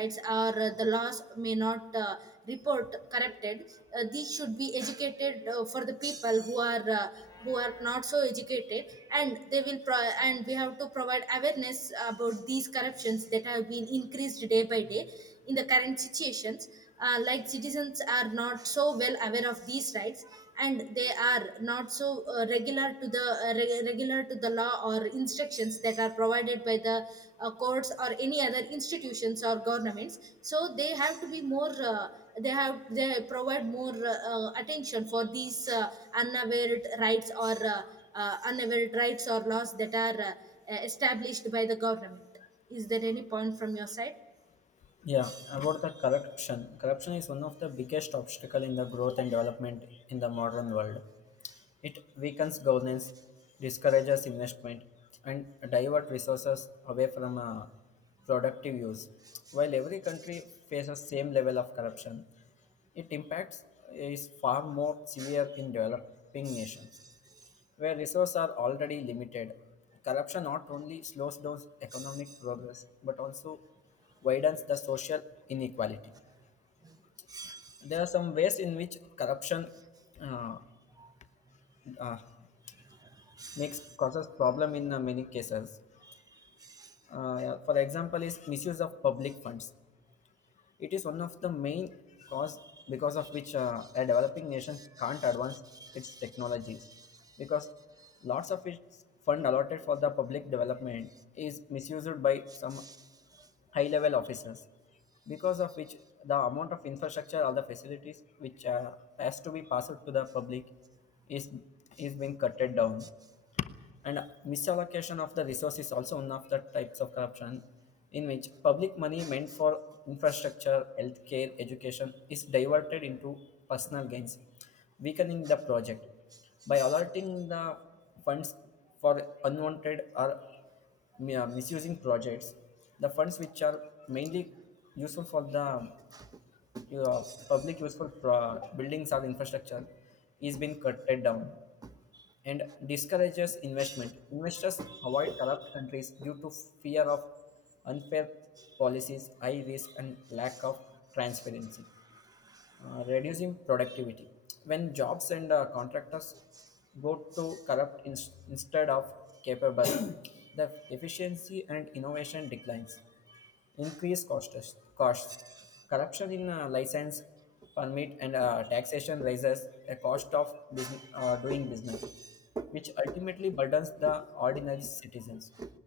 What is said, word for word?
rights or uh, the laws may not uh, report corrupted. Uh, these should be educated uh, for the people who are uh, who are not so educated, and they will pro- and we have to provide awareness about these corruptions that have been increased day by day in the current situations. Uh, like citizens are not so well aware of these rights, and they are not so uh, regular to the uh, re- regular to the law or instructions that are provided by the uh, courts or any other institutions or governments. So they have to be more uh, they have they provide more uh, uh, attention for these uh, unaware rights or uh, uh, unaware rights or laws that are uh, uh, established by the government. Is there any point from your side? Yeah, about the corruption. Corruption is one of the biggest obstacle in the growth and development in the modern world. It weakens governance, discourages investment, and divert resources away from uh, productive use. While every country faces same level of corruption, it impacts is far more severe in developing nations where resources are already limited. Corruption not only slows down economic progress but also widens the social inequality. There are some ways in which corruption uh, uh, makes causes problem in uh, many cases. Uh, yeah, for example, is misuse of public funds. It is one of the main cause because of which uh, a developing nation can't advance its technologies because lots of its fund allotted for the public development is misused by some high level officers because of which the amount of infrastructure or the facilities which uh, has to be passed to the public is is being cutted down, and misallocation of the resource is also one of the types of corruption in which public money meant for infrastructure, healthcare, education is diverted into personal gains, weakening the project. By alerting the funds for unwanted or mi- uh, misusing projects, the funds which are mainly useful for the uh, public useful pro- buildings or infrastructure is being cutted down and discourages investment. Investors avoid corrupt countries due to fear of unfair policies, high risk, and lack of transparency. Uh, reducing productivity. When jobs and uh, contractors go to corrupt ins- instead of capable, the efficiency and innovation declines. Increase costs. costs. Corruption in uh, license, permit, and uh, taxation raises a cost of business, uh, doing business, which ultimately burdens the ordinary citizens.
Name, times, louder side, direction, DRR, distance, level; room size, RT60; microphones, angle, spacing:
voice 1, 0.0-7.1 7.4-37.9 38.1-40.4 40.7-42.2 42.7-44.1 59.5-59.6 65.2-65.3 66.5-66.7 71.9-72.3 76.8-77.0 77.3-77.7 81.0-81.1 83.0-83.7 86.1-86.2 86.6-86.9 92.3-92.4 94.8-94.9 95.9-96.2 102.8-103.0 103.3-103.4 114.1-114.2 119.2-119.3 136.1-136.2 136.7-136.9 141.8-141.9 143.8-144.0 144.8-145.4 148.7-148.8 152.1-152.7 161.1-161.3 162.1-162.5 163.3-163.5 163.8-164.0 165.7-165.8 170.8-171.6 171.9-172.7 175.6-175.7, right 3 dB, 20° right, 12 dB, 1.1 m, -32 dB
Livestock farm animals working animals, 7.1-8.0, left 4 dB, 20° left, 1.5 m, -53 dB
voice 2, 45.0-51.0 51.4-51.5 51.8-53.1 53.6-54.8 55.2-57.7 58.3-59.1 59.5-60.4 60.7-62.2 63.0-63.6 63.8-66.0 66.3-66.9 67.8-69.5 70.0-73.6 74.2-75.2 75.5-76.0 77.4-77.5 77.8-79.7 80.2-80.6 81.9-82.2 83.6-85.7 87.1-89.7 90.8-91.9 92.2-92.6 92.9-95.6 95.9-96.8 97.4-97.7 98.2-98.8 99.3-101.1 101.4-102.8 103.7-104.6 105.3-110.7 111.3-111.6 112.0-113.1 113.6-113.7 114.0-117.6 118.1-123.4 123.7-124.3 125.0-126.0 126.7-127.8 128.3-128.5 129.0-130.4 131.2-132.5 133.0-133.8 134.1-134.5 135.0-135.9 136.9-139.9 140.4-141.5 142.4-147.2 147.8-148.3 148.8-150.8 151.1-151.9 152.8-154.3 154.6-156.3 156.9-159.1 159.4-160.2 160.5-163.0 163.8-164.7 165.0-165.3 165.9-167.2 167.8-172.0 172.7-175.5, left 8 dB, 45° left, 13 dB, 0.9 m, -33 dB
20.0 x 19.0 x 9.9 m, 1.2 s
cardioid pair, 110°, 17 cm